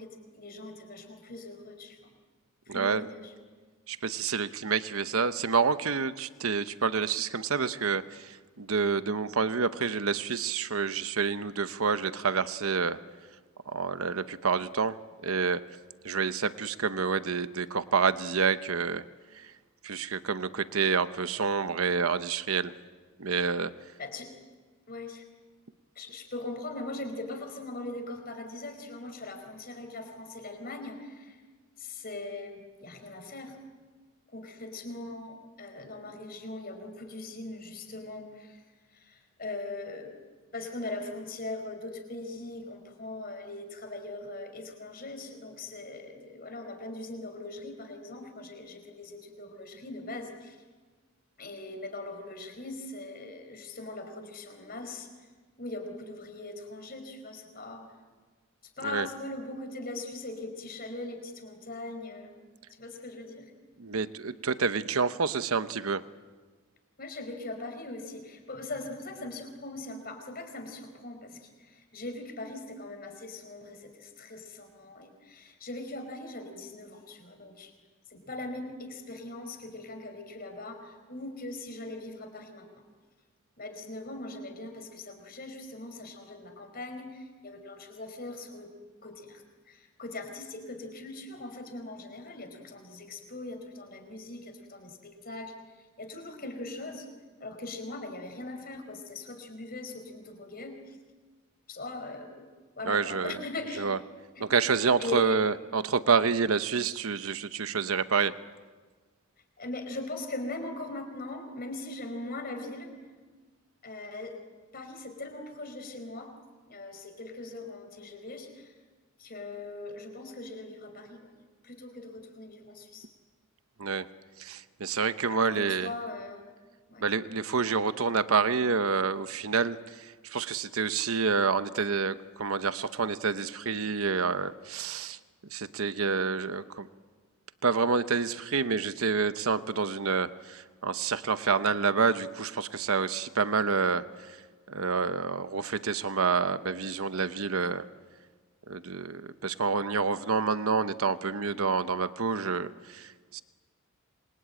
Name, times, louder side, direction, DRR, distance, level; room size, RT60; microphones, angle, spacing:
voice 1, 0.0-2.1 2.7-3.3 24.0-24.3 24.9-25.2 25.9-31.4 31.8-33.6 34.3-38.6 38.9-40.1 40.5-50.6 51.4-55.1 55.6-57.8 58.8-62.3 62.7-63.5 67.0-77.7 78.1-82.7 83.6-88.7 89.0-95.5 96.0-97.1 97.4-101.0 101.7-102.5 102.8-103.9 104.4-104.5 105.0-105.4 109.6-112.9 113.8-114.4 114.7-116.3 116.7-118.7 119.2-121.3 121.6-123.1 125.3-126.5 126.9-127.0, left 2 dB, 45° left, 6 dB, 4.6 m, -40 dB
voice 2, 2.7-3.1 3.9-13.0 13.7-15.0 15.2-15.6 16.0-19.0 19.4-19.5 19.8-22.7 23.2-23.7 58.8-59.1 63.8-66.0 102.8-103.4 103.7-104.0 104.4-108.3 123.8-124.1 124.4-125.9 127.0-135.2 135.5-136.9 137.6-144.4 144.7-147.8 148.7-153.4, right 5 dB, 80° right, 13 dB, 1.0 m, -28 dB
27.5 x 24.0 x 9.0 m, 1.4 s
head